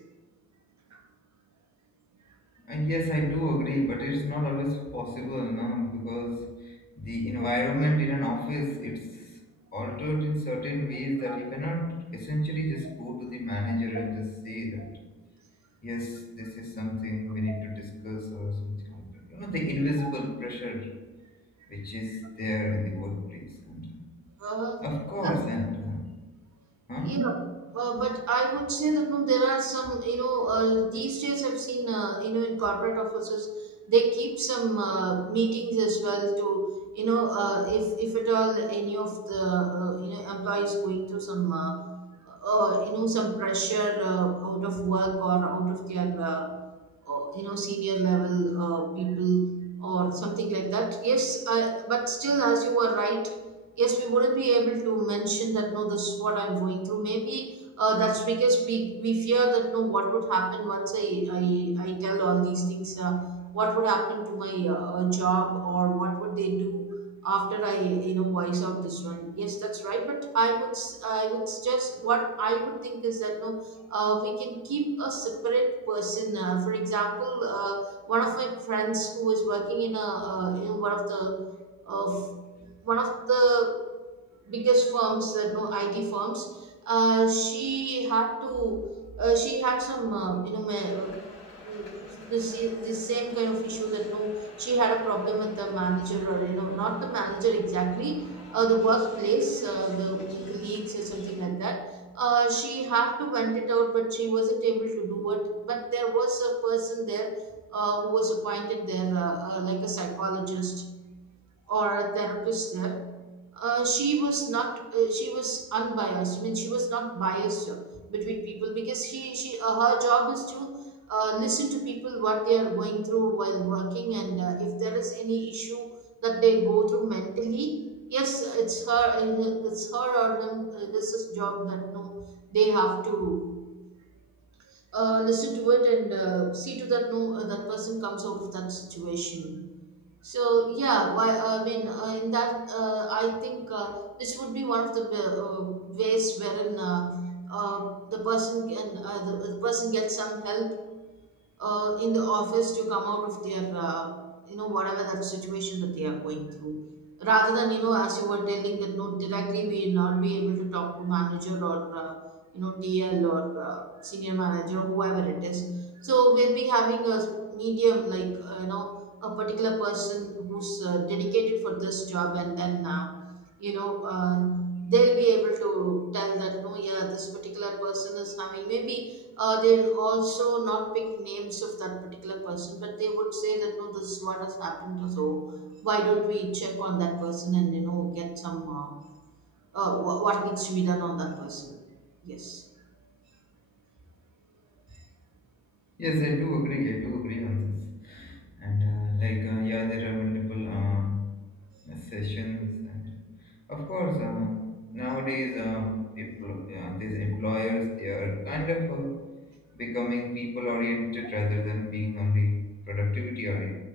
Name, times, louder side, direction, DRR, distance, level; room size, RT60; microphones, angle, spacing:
voice 1, 2.7-9.3 9.7-14.9 15.8-20.9 21.7-24.0 24.8-26.0 26.9-27.2 143.8-143.9 196.0-201.3 201.8-203.2 203.7-204.7 204.9-209.1 209.7-213.7, left 1 dB, 20° left, -2 dB, 2.4 m, -30 dB
voice 2, 24.4-24.8 25.2-25.4 27.0-27.3 27.7-33.5 33.9-36.7 36.9-41.8 42.3-46.6 47.0-53.4 53.8-66.9 67.2-81.4 81.9-82.3 82.8-83.8 84.5-88.9 89.2-91.2 91.6-92.0 92.3-98.2 98.5-101.9 102.1-107.4 107.7-110.9 111.7-113.1 113.6-117.8 118.1-120.8 121.1-125.9 126.2-127.8 128.1-132.1 132.5-133.5 134.9-139.6 140.2-150.8 151.6-154.2 154.5-156.8 157.2-162.2 162.5-168.9 169.2-173.1 173.6-185.4 185.8-188.9 189.7-191.8 192.2-192.6, right 4 dB, 40° right, 4 dB, 1.4 m, -27 dB
sound 1, 90.8-101.5, left 2 dB, 75° left, 2.2 m, -46 dB
9.0 x 3.3 x 5.7 m, 1.2 s
hypercardioid pair, 55°, 42 cm